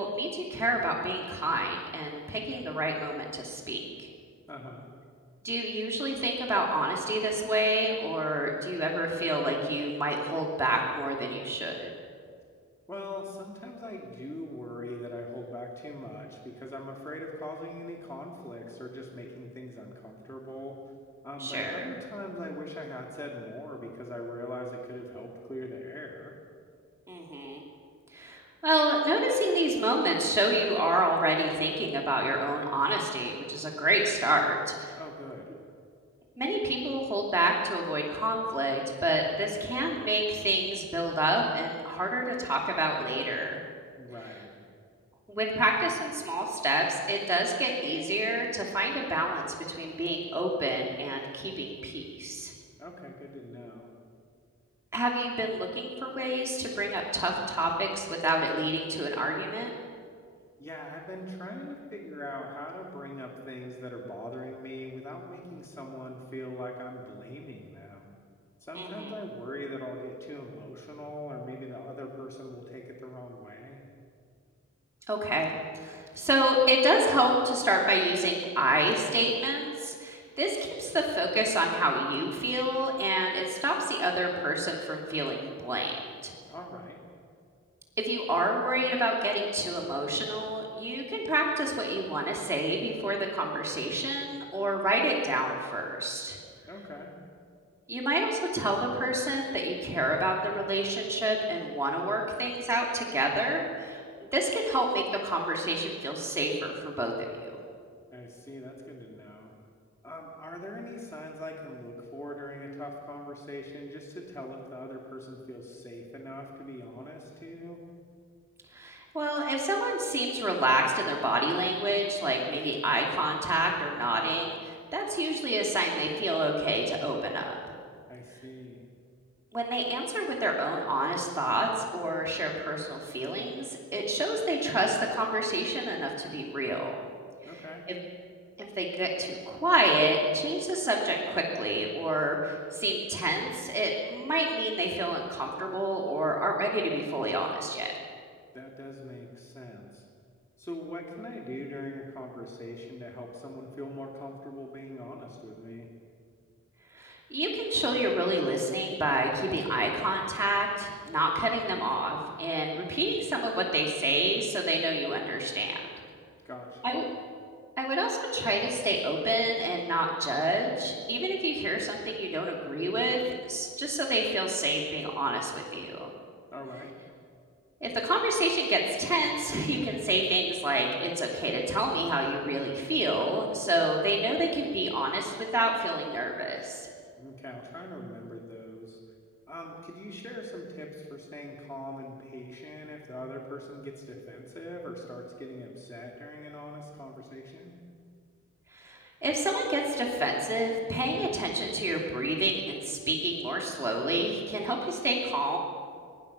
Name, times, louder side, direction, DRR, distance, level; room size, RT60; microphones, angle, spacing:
voice 1, 0.0-4.1 5.4-11.9 21.4-21.9 27.1-27.6 28.1-35.0 36.4-43.6 45.3-52.5 54.9-59.7 68.7-69.1 75.1-85.9 86.2-86.3 88.0-96.4 97.9-104.0 104.3-107.1 107.4-107.6 118.7-127.8 129.5-136.9 137.4-137.5 137.9-138.0 138.6-147.9 156.9-165.8 166.8-167.0 167.8-173.2 173.5-176.1 177.8-186.9 198.7-205.6, right 1 dB, 15° right, 0 dB, 2.8 m, -29 dB
voice 2, 4.5-4.8 12.9-20.8 21.2-26.4 35.0-35.5 44.0-44.6 52.8-53.9 60.6-68.1 68.6-73.8 86.5-87.0 96.6-97.1 108.1-109.5 110.0-117.8 128.1-128.8 137.4-137.8 148.5-150.1 150.6-155.9 166.4-167.1 176.5-176.9 187.2-189.0 189.5-197.8, left 1 dB, 15° left, -1 dB, 2.4 m, -41 dB
24.5 x 21.5 x 6.9 m, 2.2 s
head